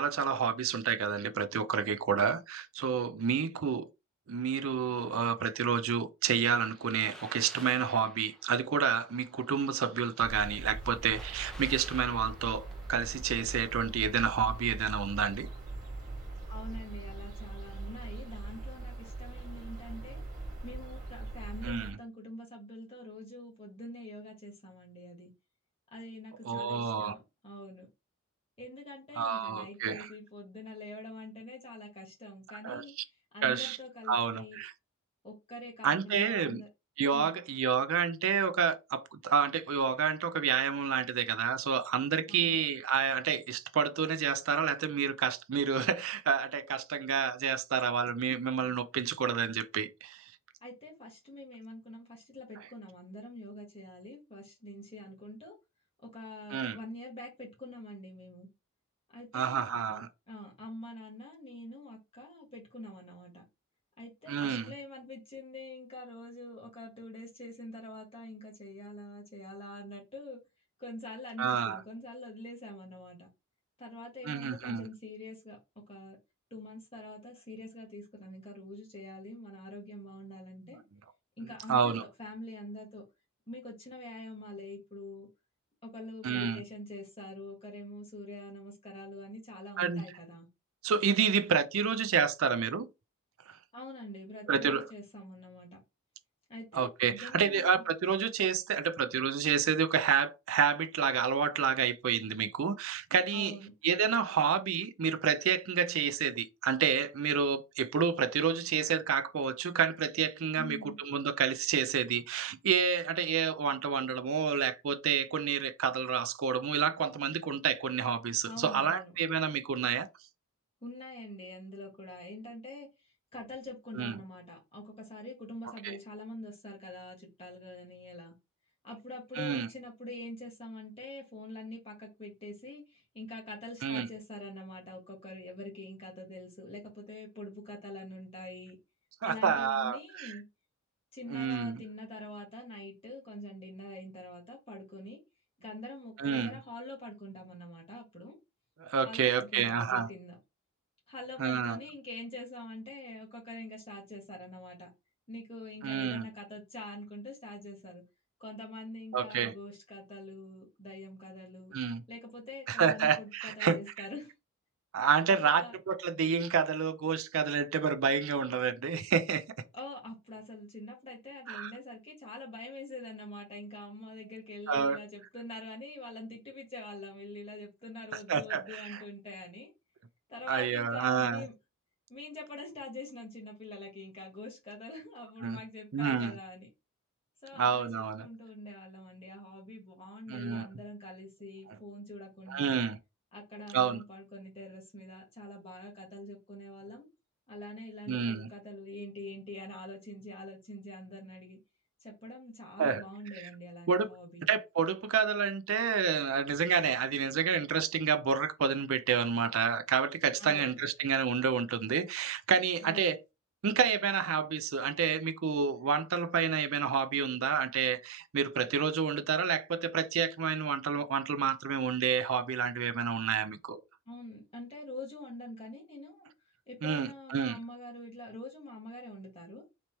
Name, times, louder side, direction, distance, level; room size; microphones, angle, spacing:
voice 1, 0.0-3.9 4.3-15.5 21.6-22.0 26.4-27.2 29.2-30.1 32.6-32.8 33.4-33.8 34.1-34.7 35.8-36.6 37.0-50.2 56.5-56.8 59.3-60.1 64.3-64.7 71.4-71.8 74.2-74.9 81.7-82.0 86.2-86.6 89.8-90.0 90.8-92.9 93.5-93.6 94.5-94.9 96.7-103.5 103.8-120.1 123.9-124.2 125.8-126.0 129.4-129.7 133.8-134.1 139.2-140.3 141.3-141.8 146.2-146.6 148.8-150.1 151.4-151.8 155.8-156.3 159.1-159.5 161.7-162.0 162.7-164.1 164.9-169.4 171.5-171.7 174.7-175.0 178.3-179.0 180.5-181.5 185.4-185.6 185.9-186.4 187.6-188.3 190.3-190.7 191.7-191.8 192.5-193.0 193.7-194.0 198.1-198.5 202.8-203.0 203.3-203.5 203.9-204.1 204.5-213.2 213.6-223.8 226.8-227.6, right 7 dB, 75° right, 0.4 m, -29 dB
sound 1, 6.3-14.1, equal, ahead, 0.5 m, -53 dB
sound 2, 10.2-21.9, right 2 dB, 35° right, 1.4 m, -41 dB
voice 2, 16.5-20.2 20.6-25.3 25.9-27.9 28.6-32.9 33.3-34.6 35.2-36.7 37.1-37.3 42.3-42.6 50.6-55.6 56.0-58.5 59.1-63.4 64.0-70.4 70.8-73.3 73.8-76.2 76.5-80.8 81.4-83.0 83.5-85.3 85.8-90.5 93.7-95.8 96.5-97.7 103.3-103.7 110.6-111.0 118.4-119.1 120.8-122.9 123.3-128.3 128.8-138.8 139.2-140.4 141.1-145.2 145.6-148.4 149.0-150.4 151.1-154.9 155.3-158.0 158.4-161.7 162.1-164.3 165.3-165.7 169.7-179.7 180.3-181.5 182.1-186.7 187.4-192.8 193.3-197.1 197.5-201.6 202.0-204.4 210.4-210.8 212.8-213.1 224.1-226.3 226.7-229.6, left 1 dB, 25° left, 1.5 m, -45 dB
4.1 x 3.0 x 3.2 m
head